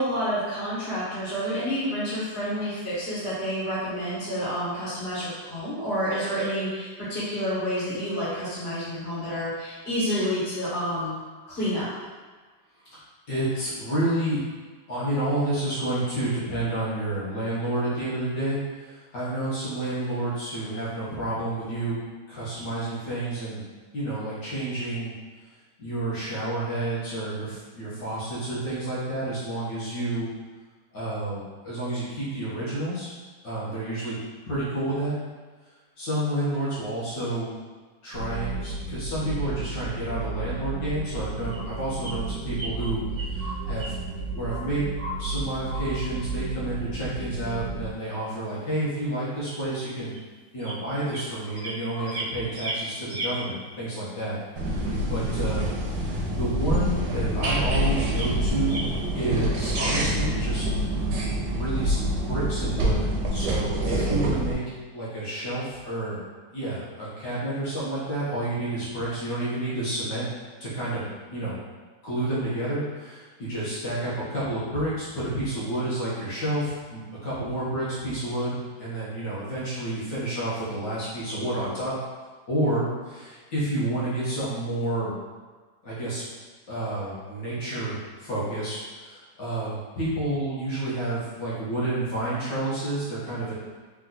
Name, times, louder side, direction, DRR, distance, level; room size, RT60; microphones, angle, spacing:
voice 1, 0.0-11.1 11.5-11.9, equal, 35° left, -10 dB, 1.8 m, -29 dB
voice 2, 13.3-14.4 14.9-22.0 22.3-23.6 23.9-25.1 25.8-30.3 30.9-33.1 33.4-34.2 34.5-35.1 36.0-37.5 38.0-43.0 43.3-43.9 44.3-44.9 45.2-50.1 50.5-54.4 54.7-58.9 59.1-60.6 61.5-62.0 62.3-64.6 64.9-66.2 66.5-70.3 70.6-71.6 72.0-81.9 82.5-85.2 85.8-86.2 86.7-93.5, right 1 dB, 75° left, -10 dB, 2.0 m, -30 dB
sound 1, 38.1-47.9, right 3 dB, 40° right, 1.5 m, -33 dB
sound 2, 41.5-41.6 42.0-42.2 42.6-42.9 43.2-44.0 44.4-44.7 45.0-45.2 45.7-45.9 46.1-46.3 48.1-48.2 50.1-50.2 50.6-50.7 51.1-52.3 52.5-53.3 56.1-56.2 57.6-57.7 58.1-58.3 58.7-58.8, right 1 dB, 20° right, 1.2 m, -35 dB
sound 3, 54.6-64.5, right 1 dB, 75° right, 1.4 m, -26 dB
4.3 x 3.1 x 4.0 m, 1.4 s
omnidirectional pair, 1.9 m